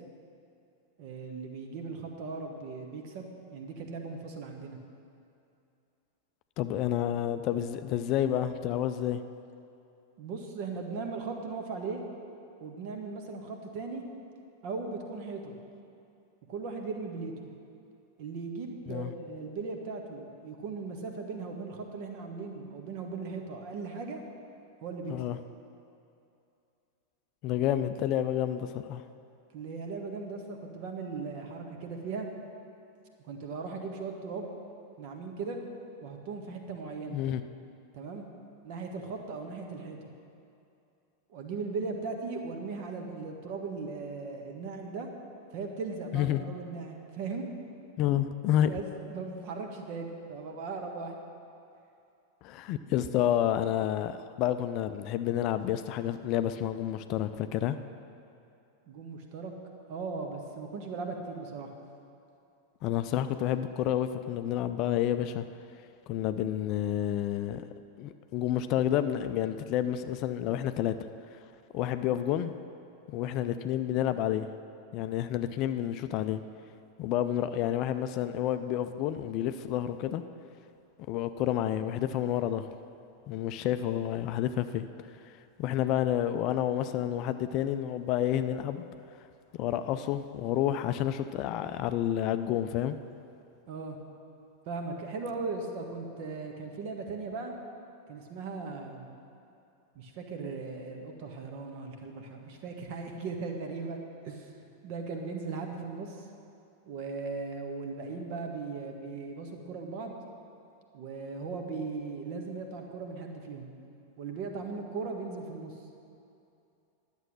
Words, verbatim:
اللي بيجيب الخط اقرب بيكسب، يعني دي كانت لعبه منفصله عندنا. طب انا طب إز- ده ازاي بقى بتلعبوها ازاي؟ بص احنا بنعمل خط نقف عليه، وبنعمل مثلا خط تاني، او بتكون حيطه، وكل واحد يرمي بليته. اللي يجيب اه البليه بتاعته يكون المسافه بينها وبين الخط اللي احنا عاملينه او بينها وبين الحيطه اقل حاجه، هو اللي بيكسب. اه ده جامد، ده لعبة جامدة صراحة. اللي هي لعبه جامده اصلا. كنت بعمل حركه كده فيها، كنت بروح اجيب شويه تراب ناعمين كده واحطهم في حته معينه، مم. تمام، ناحيه الخط او ناحيه الحيطه، واجيب البليه بتاعتي وارميها على التراب ال- الناعم ده، فهي بتلزق بقى في التراب الناعم، فاهم؟ اه هاي. بس ما بتتحركش تاني، فببقى اقرب واحد. يا اسطى انا بقى كنا بنحب نلعب يا اسطى حاجة لعبة اسمها جون مشترك، فاكرها؟ جون مشترك، اه بس ما كنتش بلعبها كتير بصراحه. انا بصراحة كنت بحب الكورة أوي، فكنا بنلعب بقى ايه يا باشا. كنا بن جون مشترك ده بن... يعني بتتلعب مس- مثلا لو احنا ثلاثة، واحد بيقف جون واحنا الاتنين بنلعب عليه، يعني احنا الاتنين بنشوط عليه. وبقى بنر... يعني واحد مثلا هو بيقف جون وبيلف ظهره كده، ويبقى الكورة معايا ويحدفها من ورا ظهره، ومش شايف هو هيحدفها فين. واحنا بقى أنا وانا ومثلا وحد تاني نقعد بقى ايه نلعب وارقصه واروح عشان اشوط ع- على ال- على الجون، فاهم؟ اه فاهمك، حلو قوي يا اسطى. كنت كان في لعبه تانية بقى، كان اسمها، مش فاكر، القطه الحيرانه ولا الكلبه الحيرانه، مش فاكر حاجه كده غريبه. ده كان بينزل حد في النص و... والباقيين بقى بي... بيباصوا الكرة لبعض، وهو بي... لازم يقطع الكرة من حد فيهم، واللي بيقطع منه الكرة بينزل في النص.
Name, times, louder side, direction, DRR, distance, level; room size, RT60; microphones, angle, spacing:
voice 1, 1.0-4.8 10.2-12.0 12.6-14.0 14.6-15.5 16.5-17.5 18.2-24.2 24.8-25.1 29.5-32.3 33.2-34.5 35.0-35.6 36.0-37.2 37.9-38.2 38.6-40.0 41.3-45.1 45.5-47.5 48.7-51.1 58.9-59.5 59.9-61.7 93.7-94.0 94.6-97.5 98.1-99.1 99.9-104.0 104.2-104.5 104.8-106.3 106.9-110.2 110.9-113.7 114.2-115.7, right 4 dB, 45° right, 3 dB, 1.3 m, -38 dB
voice 2, 6.6-9.2 18.9-19.1 25.1-25.4 27.4-29.0 37.1-37.4 46.1-46.5 48.0-48.7 52.4-57.8 62.8-65.5 66.1-67.6 68.0-70.9 71.3-71.4 71.7-72.5 73.1-74.5 74.9-76.4 77.0-80.2 81.1-82.7 83.3-84.9 85.2-85.3 85.6-88.9 89.6-93.0, left 11 dB, 40° left, 10 dB, 0.4 m, -29 dB
11.0 x 7.5 x 6.3 m, 2.7 s
figure-of-eight pair, 90°, 0 cm